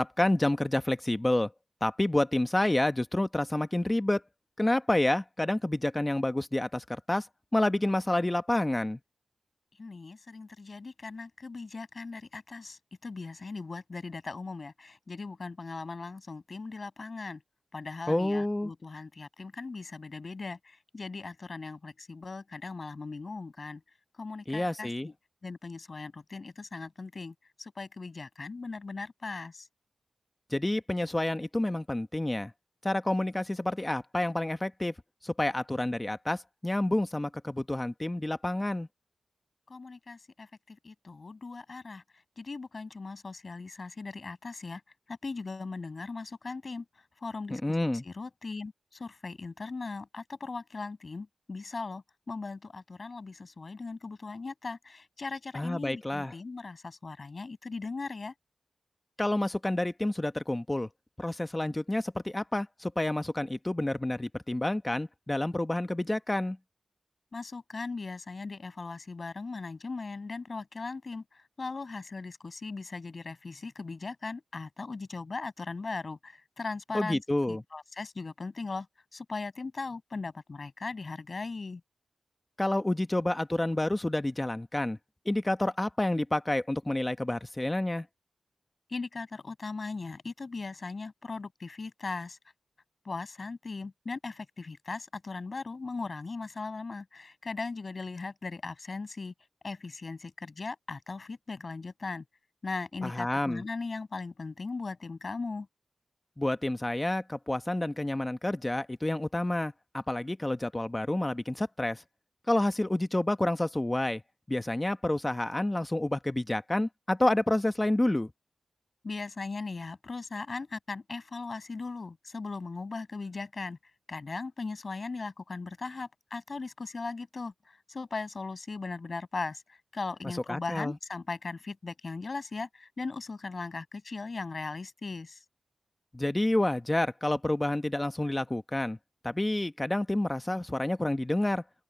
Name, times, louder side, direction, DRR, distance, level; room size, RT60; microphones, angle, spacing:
voice 1, 0.0-1.5 1.8-4.2 4.6-7.3 7.5-9.0 18.1-18.7 24.5-25.1 30.5-32.5 32.8-34.9 35.2-38.9 47.5-48.0 55.5-56.3 59.2-60.9 61.2-66.6 76.9-77.6 82.6-85.0 85.2-88.1 103.0-103.6 106.4-112.0 112.5-114.2 114.5-118.3 130.5-131.0 136.1-139.0 139.2-141.6, left 1 dB, 20° left, 1.2 m, -29 dB
voice 2, 9.8-17.4 17.7-23.8 24.2-25.1 25.4-29.7 39.7-42.0 42.4-44.8 45.1-46.9 47.2-47.8 48.0-58.3 67.3-78.9 79.1-81.8 88.9-92.4 93.0-99.3 99.6-102.2 102.6-105.7 119.0-123.8 124.1-135.4, left 4 dB, 50° left, 7.3 m, -39 dB
open air
wide cardioid pair, 75°, 0 cm